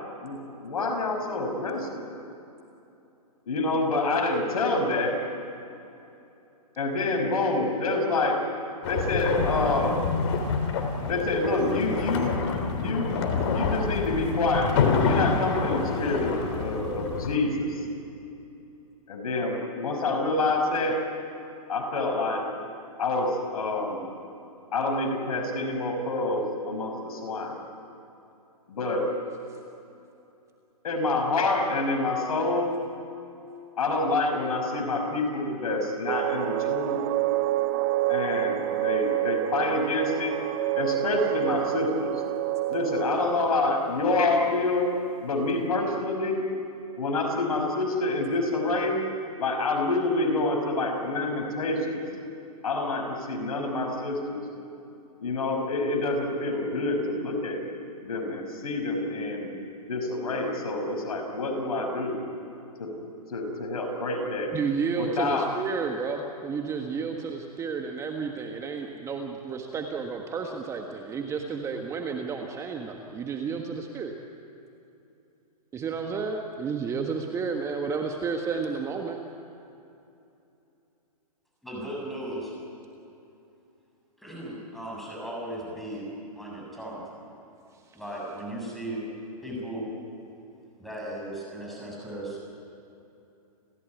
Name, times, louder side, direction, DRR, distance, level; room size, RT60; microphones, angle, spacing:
voice 1, 0.2-2.0 3.5-5.2 6.8-8.4 8.9-10.0 11.1-12.3 12.8-14.7 15.0-17.7 19.1-21.0 21.7-22.4 23.0-24.1 24.7-27.6 28.7-29.1 30.8-32.8 33.8-36.9 38.1-40.4 40.8-42.2 42.7-44.9 45.2-46.4 47.0-49.0 49.4-52.0 52.6-54.4 55.2-57.6 58.0-59.5 59.8-62.2 62.8-62.9 63.3-64.5 65.0-65.5, left 2 dB, 65° left, 3 dB, 6.1 m, -27 dB
sound 1, 8.8-17.4, left 5 dB, 45° left, 3.5 m, -27 dB
sound 2, 36.1-45.1, right 16 dB, 35° right, 0.7 m, -28 dB
voice 2, 64.5-74.1 75.7-79.2, right 5 dB, 15° right, 3 dB, 1.5 m, -31 dB
voice 3, 81.6-82.5 84.2-86.1 86.4-87.0 87.9-89.0 89.4-89.9 90.8-92.4, right 1 dB, ahead, -4 dB, 7.5 m, -36 dB
30.0 x 15.5 x 9.5 m, 2.8 s
hypercardioid pair, 140°, 20 cm